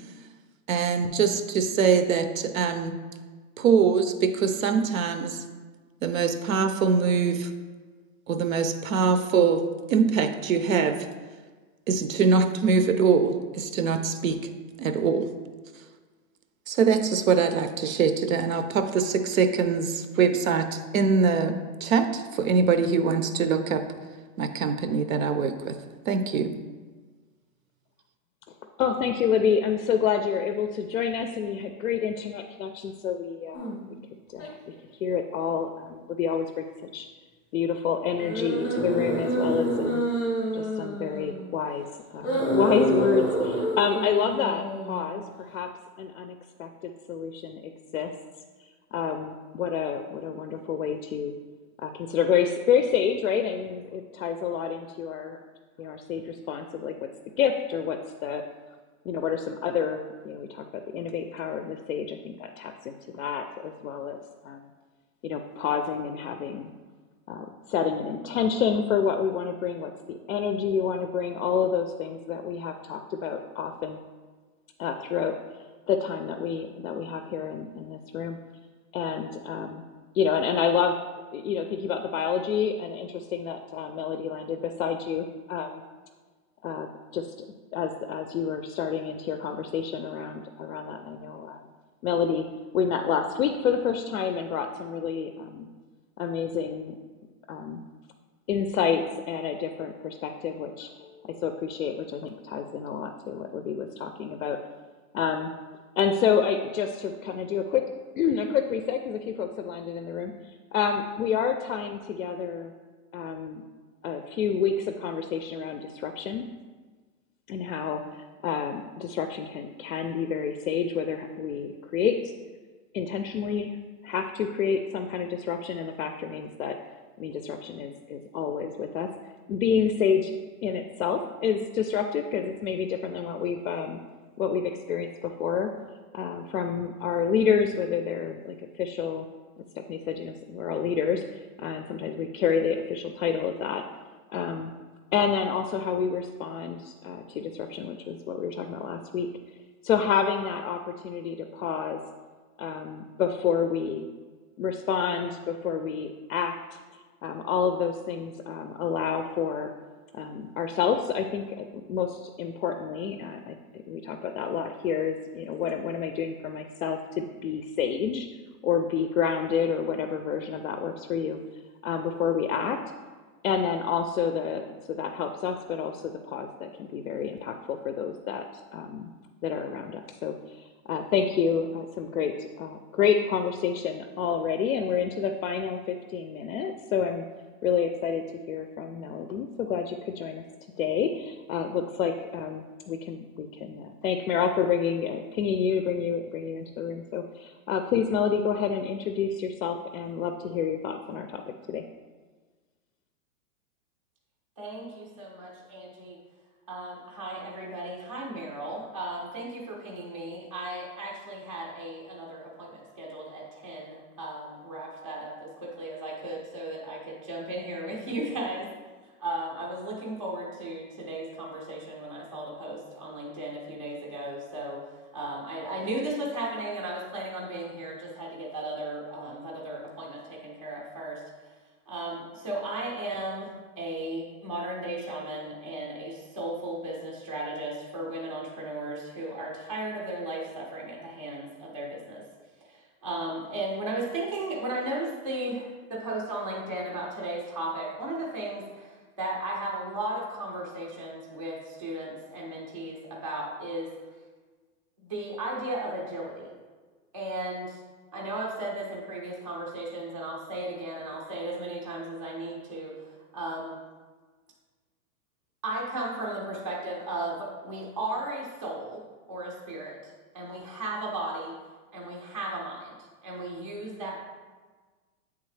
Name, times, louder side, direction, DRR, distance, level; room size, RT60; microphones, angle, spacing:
voice 1, 0.7-3.0 3.6-5.4 6.0-7.5 8.3-11.1 11.9-14.4 14.8-15.3 16.7-23.8 24.4-25.8 26.1-26.6, right 5 dB, 70° right, 9 dB, 0.6 m, -23 dB
voice 2, 28.8-33.7 34.3-34.5 35.0-36.7 36.9-37.1 37.5-40.0 40.5-41.9 42.1-45.7 46.0-48.1 48.9-51.3 51.8-55.4 55.8-57.1 57.4-58.4 59.1-64.2 64.4-64.6 65.2-66.7 67.3-74.0 74.8-75.4 75.9-78.4 78.9-79.8 80.1-80.9 81.3-85.8 86.6-87.5 87.7-91.6 92.0-92.4 92.7-95.7 96.2-97.0 97.5-97.8 98.5-104.6 105.1-105.5 106.0-107.8 108.2-110.3 110.7-112.7 113.1-113.6 114.0-116.5 117.5-122.3 122.9-123.8 124.0-126.8 127.2-129.1 129.5-130.3 130.6-134.0 134.4-135.7 136.1-139.3 139.9-143.8 144.3-144.7 145.1-149.3 149.8-152.0 152.6-154.0 154.6-156.8 157.2-159.7 160.1-168.3 168.6-171.4 171.8-172.8 173.4-178.4 178.7-179.1 179.4-187.2 187.6-190.4 190.8-201.4 201.7-201.8, left 7 dB, 70° left, 7 dB, 0.5 m, -29 dB
sound 1, 33.5-33.8 34.4-34.5 38.2-41.5 42.2-45.1, right 1 dB, 15° left, 0.7 m, -28 dB
voice 3, 204.6-206.2 206.7-218.7 219.2-224.8 225.1-231.2 231.9-242.2 242.7-253.9 255.0-256.5 257.1-257.8 258.1-263.8 265.6-269.0 269.3-271.5 271.9-272.9 273.2-274.2, right 1 dB, 25° right, -4 dB, 0.4 m, -35 dB
8.6 x 3.5 x 3.2 m, 1.4 s
supercardioid pair, 180°, 43 cm